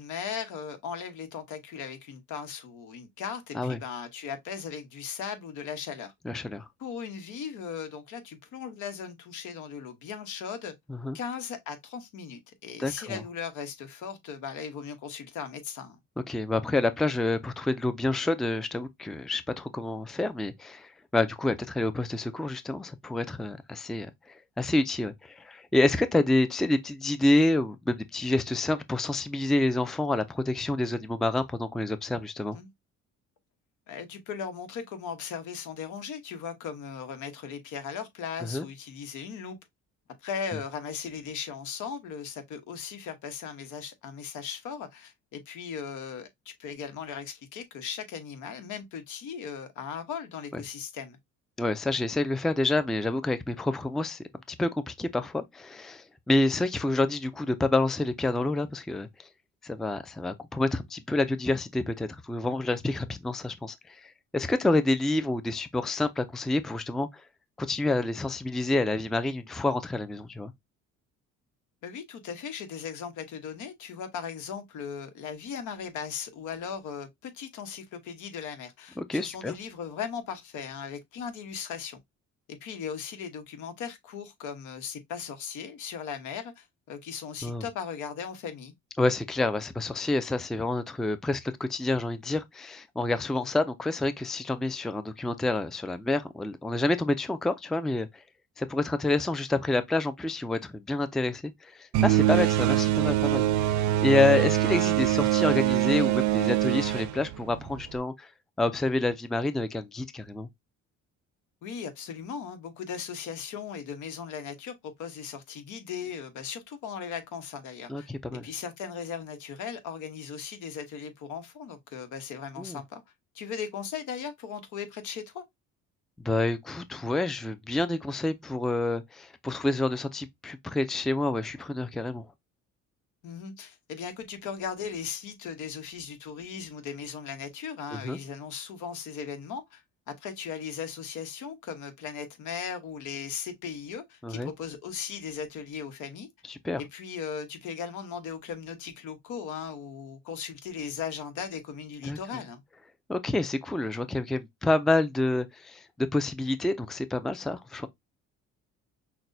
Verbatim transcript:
Mer, heu, enlève les tentacules avec une pince ou une carte et Ah puis, ouais. ben, tu apaises avec du sable ou de la chaleur. La chaleur. Pour une vive, heu, donc là, tu plonges la zone touchée dans de l'eau bien chaude, Mmh mh. quinze à trente minutes et si la D'accord. douleur reste forte, bah, là, il vaut mieux consulter un médecin. OK, bah, après à la plage, heu, pour trouver de l'eau bien chaude, heu, je t'avoue que je sais pas trop comment faire, mais bah, du coup, ouais, peut-être aller au poste de secours justement, ça pourrait être, heu, assez, heu, assez utile, ouais. Et est-ce que tu as des tu sais, des petites idées ou même des petits gestes simples pour sensibiliser les enfants à la protection des animaux marins pendant qu'on les observe justement? Mmh. Bah, tu peux leur montrer comment observer sans déranger, tu vois, comme euh, remettre les pierres à leur Mmh place mh. ou utiliser une loupe. Après, Ouais. euh, ramasser les déchets ensemble, ça peut aussi faire passer un message, un message fort. Et puis, euh, tu peux également leur expliquer que chaque animal, même petit, euh, a un rôle dans Ouais. l'écosystème. Ouais, ça j'essaye de le faire déjà, mais j'avoue qu'avec mes propres mots, c'est un petit peu compliqué parfois. Mais c'est vrai qu'il faut que je leur dise du coup de pas balancer les pierres dans l'eau là, parce que ça va ça va compromettre un petit peu la biodiversité peut-être. Il faut vraiment que je leur explique rapidement ça, je pense. Est-ce que tu aurais des livres ou des supports simples à conseiller pour justement continuer à les sensibiliser à la vie marine une fois rentrés à la maison, tu vois? Bah oui, tout à fait, j'ai des exemples à te donner. Tu vois, par exemple, euh, La vie à marée basse ou alors euh, Petite encyclopédie de la mer. OK, Ce sont des super. livres vraiment parfaits, hein, avec plein d'illustrations. Et puis, il y a aussi les documentaires courts comme euh, C'est pas sorcier sur la mer, euh, qui sont aussi top à regarder en famille. Ouais, c'est clair, bah, C'est pas sorcier, ça, c'est vraiment notre, heu, presque notre quotidien, j'ai envie de dire. On regarde souvent ça, donc ouais, c'est vrai que si je leur mets sur un documentaire, heu, sur la mer, on l on n'est jamais tombé dessus encore, tu vois? Mais, heu, ça pourrait être intéressant juste après la plage, en plus, ils vont être bien intéressés. Ah, c'est pas bête ça, merci, pas mal, pas mal. Et heu, est-ce qu'il existe des sorties organisées ou même des ateliers sur les plages pour apprendre justement à observer la vie marine avec un guide carrément? Oui, absolument, hein. Beaucoup d'associations et de maisons de la nature proposent des sorties guidées, euh, bah, surtout pendant les vacances, hein, d'ailleurs. OK, pas Et mal. puis certaines réserves naturelles organisent aussi des ateliers pour enfants, donc euh, bah, c'est vraiment Mmh. sympa. Tu veux des conseils d'ailleurs pour en trouver près de chez toi? Bah, écoute, ouais, je veux bien des conseils pour, heu, pour trouver ce genre de sortie plus près de chez moi, ouais, je suis preneur carrément. Mhm. Eh bien, écoute, tu peux regarder les sites des offices du tourisme ou des maisons de la nature, hein, Mmh. ils annoncent souvent ces événements. Après, tu as les associations comme Planète Mer ou les C P I E qui Ouais, proposent aussi des ateliers aux familles. super. Et puis, euh, tu peux également demander aux clubs nautiques locaux, hein, ou consulter les agendas des communes du D'accord. littoral, hein. OK, c'est cool. Je vois qu'il y a quand même pas mal de de possibilités, donc c'est pas mal ça, franchement.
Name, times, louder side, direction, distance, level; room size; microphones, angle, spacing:
voice 1, 0.0-6.1 6.8-10.7 11.1-16.0 32.5-32.7 33.9-39.6 40.2-46.3 46.6-51.2 71.8-82.0 82.5-88.7 93.3-93.5 111.6-123.0 123.3-125.4 133.2-146.3 146.8-152.6, left 7 dB, 80° left, 1.1 m, -38 dB
voice 2, 6.2-6.7 10.9-11.2 12.8-13.2 16.3-32.6 38.4-38.7 50.5-50.6 51.6-59.3 59.6-67.2 67.6-70.5 79.0-79.5 87.4-87.6 89.0-98.2 98.6-103.5 104.0-108.3 108.6-110.5 117.9-118.5 122.6-122.8 126.2-132.3 137.9-138.2 144.2-144.5 146.5-146.8 152.0-152.2 153.1-157.9, left 2 dB, ahead, 0.3 m, -28 dB
sound 1, 101.9-108.0, right 14 dB, 70° right, 0.5 m, -24 dB
5.9 x 2.2 x 2.6 m
cardioid pair, 115°, 30 cm